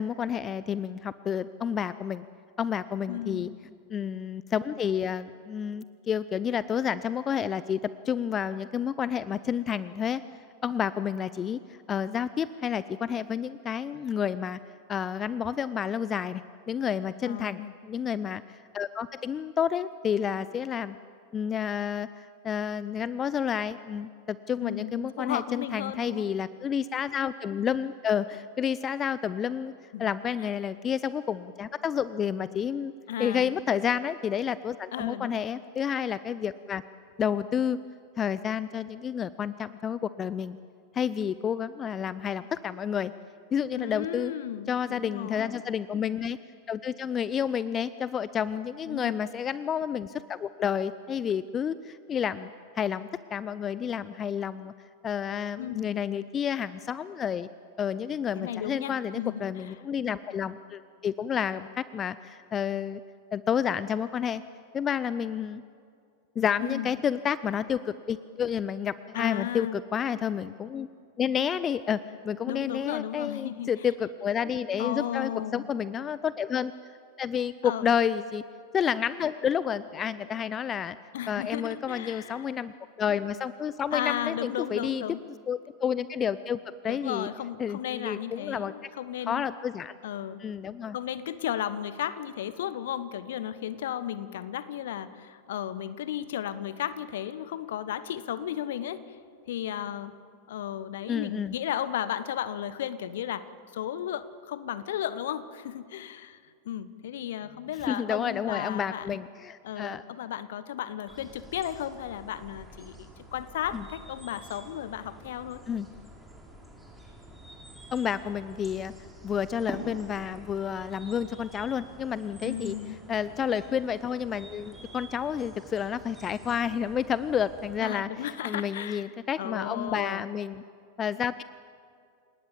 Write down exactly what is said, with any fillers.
mối quan hệ thì mình học từ ông bà của mình. Ông bà của mình Ừm. thì, ừm, sống thì, ờ, ừm, kiểu, kiểu như là, tối giản trong mối quan hệ là chỉ tập trung vào những cái mối quan hệ mà chân thành thôi ấy. Ông bà của mình là chỉ, ờ, giao tiếp hay là chỉ quan hệ với những cái người mà, ờ, gắn bó với ông bà lâu dài này, những người mà chân thành, Ờ. những người mà, ờ, có cái tính tốt ấy thì là sẽ làm, ừm, ờ, ờ, gắn bó lâu dài, ừm, tập trung vào những cái Ừm, mối phù quan hệ hợp với chân mình thành hơn, thay đúng vì không? là cứ đi xã giao tùm lum, ờ, cứ đi xã giao tùm lum, làm quen người này người kia xong cuối cùng chả có tác dụng gì mà chỉ để gây À. mất thời gian ấy, thì đấy là tối giản trong mối Ờ. quan hệ ấy. Thứ hai là cái việc mà đầu tư thời gian cho những cái người quan trọng trong cái cuộc đời mình, thay vì cố gắng là làm hài lòng tất cả mọi người. Ví dụ như là đầu tư Ừm, cho gia đúng đình, thời gian cho rồi. gia đình của mình này, đầu tư cho người yêu mình này, cho vợ chồng, những cái người mà sẽ gắn bó với mình suốt cả cuộc đời, thay vì cứ đi làm hài lòng tất cả mọi người, đi làm hài lòng, ờ, à, người Ừm. này người kia, hàng xóm rồi, ờ, những cái người Cái mà này chả đúng liên nha. quan gì đến cuộc đời mình thì cũng đi làm hài lòng, ừm, thì cũng là một cách mà, ờ, ờ, tối giản trong mối quan hệ. Thứ ba là mình giảm những cái Ừm. tương tác mà nó tiêu cực đi, ví dụ như mình gặp ai mà tiêu cực À. quá thì thôi mình cũng né né đi, ờ, mình cũng Đúng, né đúng rồi, né đúng rồi. cái sự tiêu cực của người ta đi để giúp cho cái cuộc sống Ồ. của mình nó tốt đẹp hơn. Tại vì cuộc Ờ. đời thì chỉ rất là ngắn thôi, đôi lúc là, à, người ta hay nói là, ờ, "Em ơi có bao nhiêu sáu mươi năm cuộc đời mà xong cứ sáu mươi năm À, đấy mình đúng, cứ đúng, phải đúng, đi tiếp đúng. thu tiếp thu những cái điều tiêu cực đấy Đúng thì rồi, không thì không nên thì làm như cũng là một thế, cách không khó nên là tối giản." ờ, Ừm, đúng rồi. không nên cứ chiều lòng người khác như thế suốt, đúng không? Kiểu như là, nó khiến cho mình cảm giác như là, ờ, mình cứ đi chiều lòng người khác như thế, nó không có giá trị sống gì cho mình ấy. Thì, ờ, ờ, đấy, Ừm, mình ừm. nghĩ là ông bà bạn cho bạn một lời khuyên, kiểu như là, số lượng không bằng chất lượng, đúng không? Ừm, thế thì, ờ, không biết là Đúng rồi, ông đúng rồi, ông bà bà của bạn, mình, ờ, ờ ông bà bạn có cho bạn lời khuyên trực tiếp hay không? Hay là bạn, à, chỉ ch quan sát Ừm. cách ông bà sống rồi bạn học theo thôi? Ừm. Ông bà của mình thì, à, vừa cho lời khuyên và vừa làm gương cho con cháu luôn. Nhưng mà mình thấy thì, Ừm. ờ, cho lời khuyên vậy thôi nhưng mà, ừm, con cháu thì thực sự là nó phải trải qua thì nó mới thấm được. Thành ra À, là, đúng. ừm, mình nhìn cái cách mà ông bà Ồ! mình, ờ, giao tiếp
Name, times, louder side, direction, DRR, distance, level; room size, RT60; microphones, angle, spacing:
voice 1, 0.0-2.2 2.6-3.5 3.9-10.2 10.6-14.6 14.9-16.4 16.7-21.0 21.3-29.7 30.0-32.9 33.2-36.8 37.2-37.8 38.2-40.6 40.9-43.1 43.5-44.3 44.7-46.4 46.7-52.5 52.8-54.7 55.0-57.5 57.8-63.0 63.3-64.4 64.7-65.6 66.4-70.9 71.2-76.7 77.2-78.4 78.7-81.0 81.3-85.0 85.5-87.3 87.6-88.7 89.3-89.9 90.4-91.0 101.1-101.5 107.9-110.0 113.7-113.8 115.7-115.9 117.9-118.9 119.2-122.8 123.1-130.6 131.0-131.4, left 8 dB, 25° left, 16 dB, 0.6 m, -30 dB
voice 2, 3.1-3.5 17.3-17.7 24.6-26.3 29.9-30.1 30.4-30.5 33.1-33.5 34.9-35.4 43.7-45.6 48.9-49.1 55.6-55.9 58.4-59.7 66.6-67.0 69.1-69.8 72.5-73.7 74.8-75.7 77.6-77.9 81.1-82.4 83.9-85.3 86.9-89.5 90.0-90.4 90.9-99.0 99.5-100.1 100.5-103.4 103.7-106.4 106.6-109.2 109.6-115.6 122.4-123.0 127.8-129.1 129.4-130.2, left 11 dB, 60° left, 15 dB, 1.2 m, -34 dB
sound 1, 111.1-127.8, right 1 dB, 5° right, 5.3 m, -47 dB
29.5 x 18.5 x 8.6 m, 2.2 s
figure-of-eight pair, 90°, 0 cm